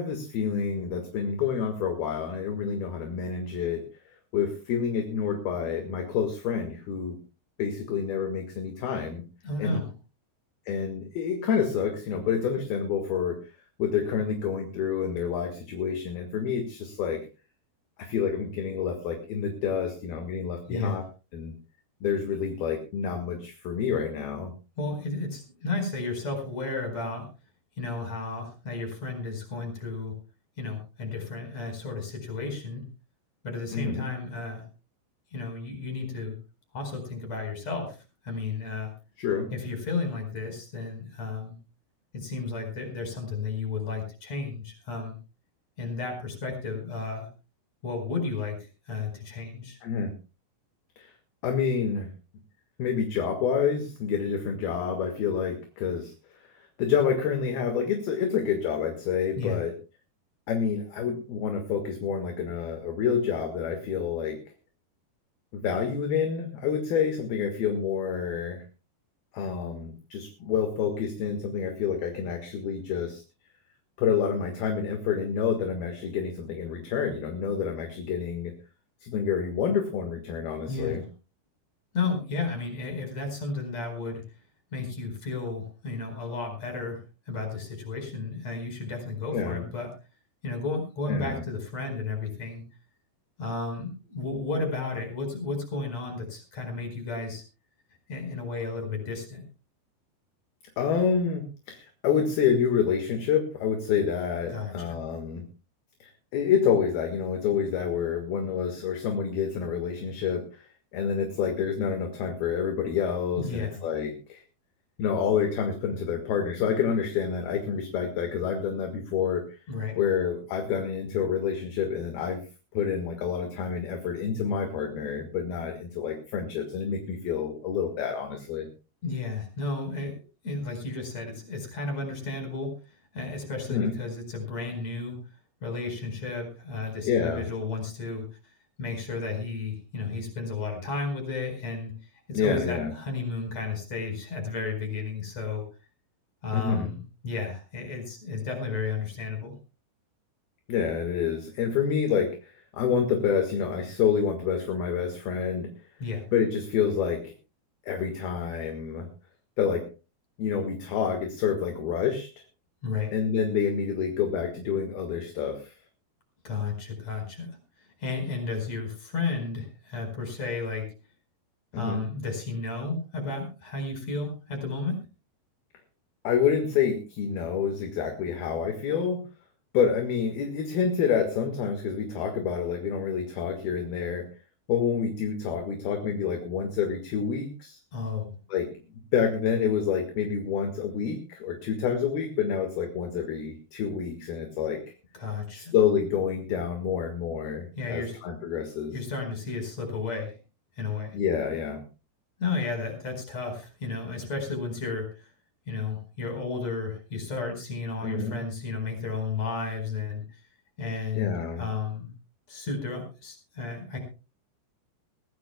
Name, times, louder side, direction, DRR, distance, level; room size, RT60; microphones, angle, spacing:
voice 1, 0.0-3.8 4.3-7.2 7.6-9.3 9.6-9.8 10.7-13.4 13.8-17.2 18.0-21.0 21.3-21.5 22.0-24.5 33.7-34.0 39.2-39.5 49.8-50.1 51.0-51.1 51.4-52.1 52.8-56.1 56.8-59.7 60.5-64.4 65.5-68.6 69.3-73.2 74.0-78.5 79.0-81.0 89.3-89.6 91.1-91.4 100.8-105.5 106.0-114.4 115.0-119.5 120.0-122.4 122.7-128.7 133.7-133.9 137.0-137.4 142.3-142.9 146.5-146.9 150.7-155.7 156.3-157.3 157.9-159.1 159.6-159.8 160.4-162.3 163.1-165.7 171.7-172.0 176.2-179.2 179.7-184.3 184.7-187.8 188.5-188.7 189.1-194.8 195.5-198.9 201.1-201.8 208.0-208.4 211.1-211.7, left 7 dB, 65° left, 5 dB, 3.3 m, -28 dB
voice 2, 9.4-9.9 20.7-21.0 24.8-27.3 27.8-30.1 30.6-32.9 33.4-34.6 35.3-36.4 36.7-38.0 38.2-38.9 39.5-41.6 42.1-45.2 45.8-47.3 47.8-49.8 59.4-59.6 80.7-81.0 81.9-84.2 84.7-89.9 90.4-92.6 93.4-97.4 98.1-99.5 104.5-105.0 113.4-113.8 119.7-120.0 129.0-132.7 133.1-135.2 135.6-138.2 138.8-141.9 142.3-145.6 146.4-149.6 156.0-156.3 162.8-163.1 166.4-167.5 167.8-170.9 171.7-175.0 187.9-188.3 195.1-195.7 197.8-198.1 198.9-200.3 200.8-201.2 202.4-205.3 205.7-210.4 210.8-212.1 212.5-214.0, left 4 dB, 40° left, 4 dB, 5.5 m, -33 dB
22.5 x 15.5 x 2.3 m, 0.32 s
omnidirectional pair, 5.0 m